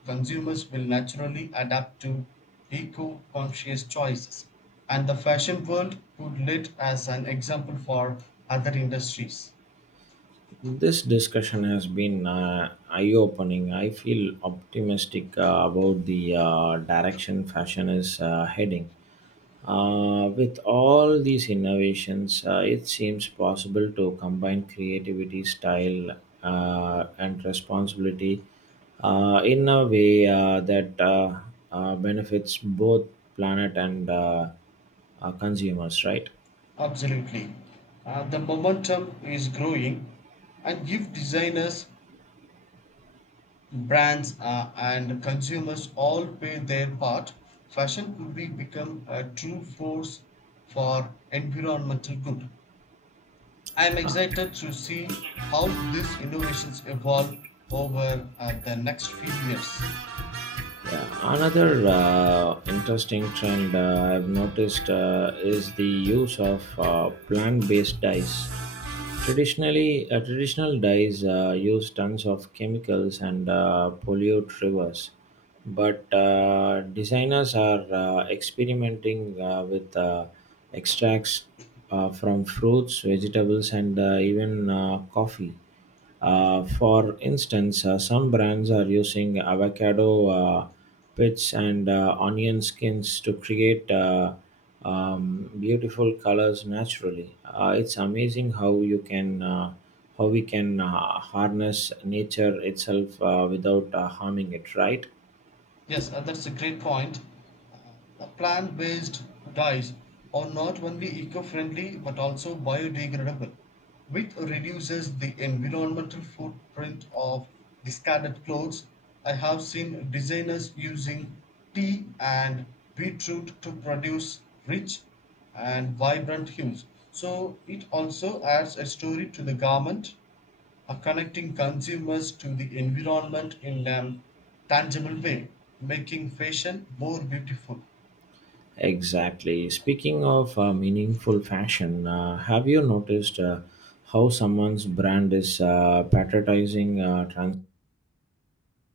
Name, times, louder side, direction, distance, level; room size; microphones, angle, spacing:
voice 1, 0.0-2.2 2.7-4.4 4.9-9.5 10.6-10.7 17.1-17.2 36.8-40.1 40.6-41.9 43.7-47.4 47.7-50.2 50.7-52.5 53.8-55.2 55.5-57.4 57.7-59.9 80.9-81.0 105.9-107.4 107.7-110.0 110.3-113.5 114.1-117.5 117.8-118.8 119.2-121.4 121.7-122.7 123.0-124.4 124.7-125.0 125.5-126.8 127.1-130.1 130.9-134.2 134.7-135.5 135.8-137.8, left 2 dB, 30° left, 0.5 m, -29 dB
voice 2, 10.6-18.8 19.6-26.1 26.4-28.4 29.0-31.4 31.7-33.0 33.4-34.5 35.2-36.2 54.0-54.1 60.8-68.5 69.2-75.1 75.6-80.2 80.7-81.4 81.9-85.5 86.2-90.6 91.2-94.3 94.8-99.7 100.2-105.0 138.8-143.6 144.1-147.5, right 3 dB, 35° right, 0.6 m, -24 dB
sound 1, 53.7-69.3, right 2 dB, 85° right, 1.1 m, -35 dB
6.4 x 6.3 x 2.9 m
head